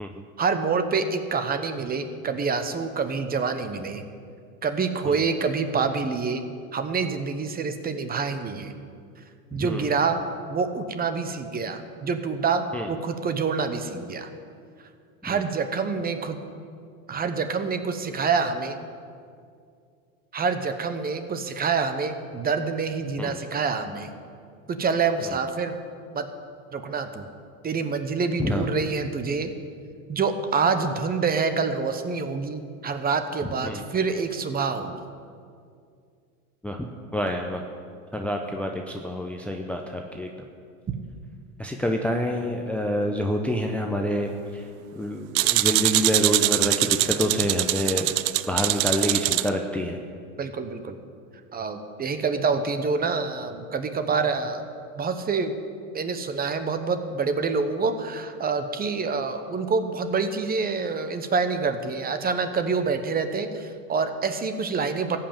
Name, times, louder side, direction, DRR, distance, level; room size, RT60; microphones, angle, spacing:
voice 1, 0.4-4.0 4.6-6.4 6.7-8.7 9.5-10.2 10.5-12.6 12.9-14.3 15.2-16.4 17.1-18.8 20.3-24.1 24.7-25.8 26.1-26.3 26.7-27.3 27.6-29.5 30.1-34.9 50.4-51.0 51.5-54.6 55.0-55.5 55.9-65.2, right 5 dB, 20° right, 9 dB, 0.9 m, -26 dB
voice 2, 36.6-37.6 38.1-40.3 41.6-44.7 45.0-48.1 48.5-50.0, equal, 5° left, 2 dB, 0.6 m, -27 dB
sound 1, 45.3-49.5, right 18 dB, 50° right, 0.5 m, -23 dB
14.5 x 5.8 x 8.8 m, 2.3 s
supercardioid pair, 110°, 42 cm